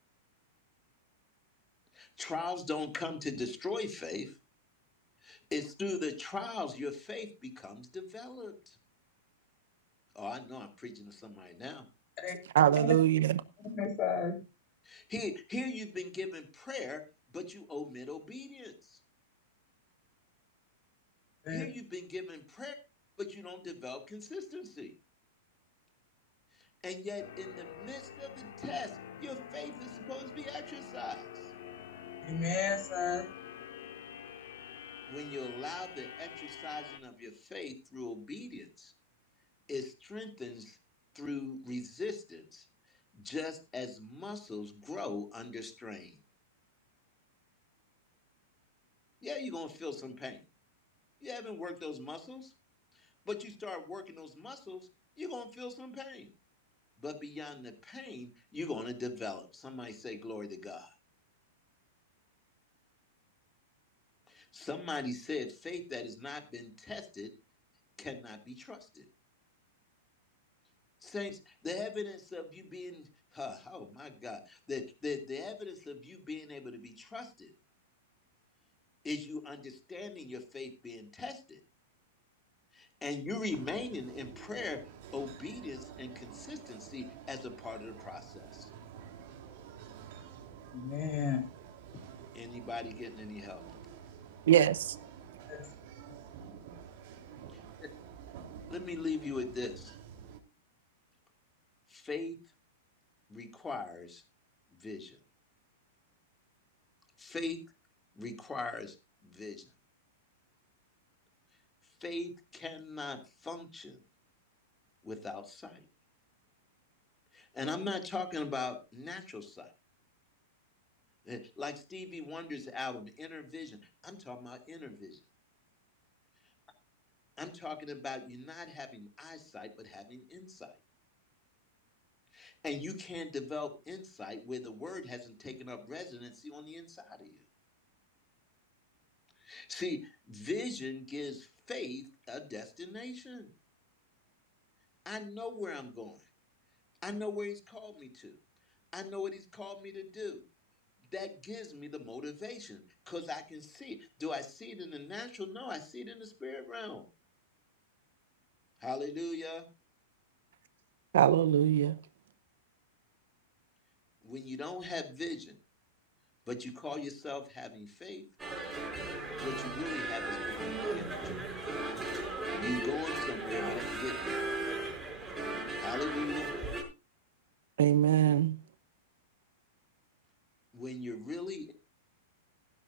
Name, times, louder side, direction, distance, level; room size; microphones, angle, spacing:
voice 1, 1.9-4.4 5.2-8.8 10.1-11.9 14.8-17.0 17.3-19.0 21.5-22.8 23.2-24.9 26.6-31.5 35.1-38.9 39.7-40.8 41.1-42.7 43.1-46.2 49.2-50.4 51.2-52.5 52.9-54.9 55.2-56.3 57.0-60.9 64.3-67.3 68.0-69.1 71.0-77.5 79.0-81.6 82.7-84.8 85.1-88.7 92.3-93.6 97.8-97.9 98.7-99.9 101.9-102.4 103.3-104.2 104.7-105.2 107.2-107.6 108.1-109.0 109.2-109.7 112.0-114.0 115.0-115.8 117.3-119.7 121.2-125.2 127.4-130.7 132.3-137.4 139.4-143.5 145.1-146.2 147.0-148.4 148.9-150.4 151.1-157.0 158.8-159.7 164.2-165.5 166.5-168.2 169.4-171.4 172.5-174.7 175.8-176.5 180.7-181.7, left 3 dB, 10° left, 2.7 m, -41 dB
voice 2, 12.5-13.4 94.5-94.9 161.1-162.0 177.8-178.6, right 11 dB, 75° right, 0.9 m, -24 dB
voice 3, 13.6-14.4 21.4-21.7 32.2-33.2 90.7-91.5 95.5-95.6, left 6 dB, 30° left, 3.8 m, -33 dB
sound 1, 27.2-37.0, left 9 dB, 70° left, 2.6 m, -47 dB
sound 2, 83.5-100.4, right 8 dB, 50° right, 3.7 m, -50 dB
sound 3, 168.4-176.8, right 2 dB, 10° right, 5.5 m, -37 dB
15.5 x 12.5 x 2.6 m
supercardioid pair, 155°, 0 cm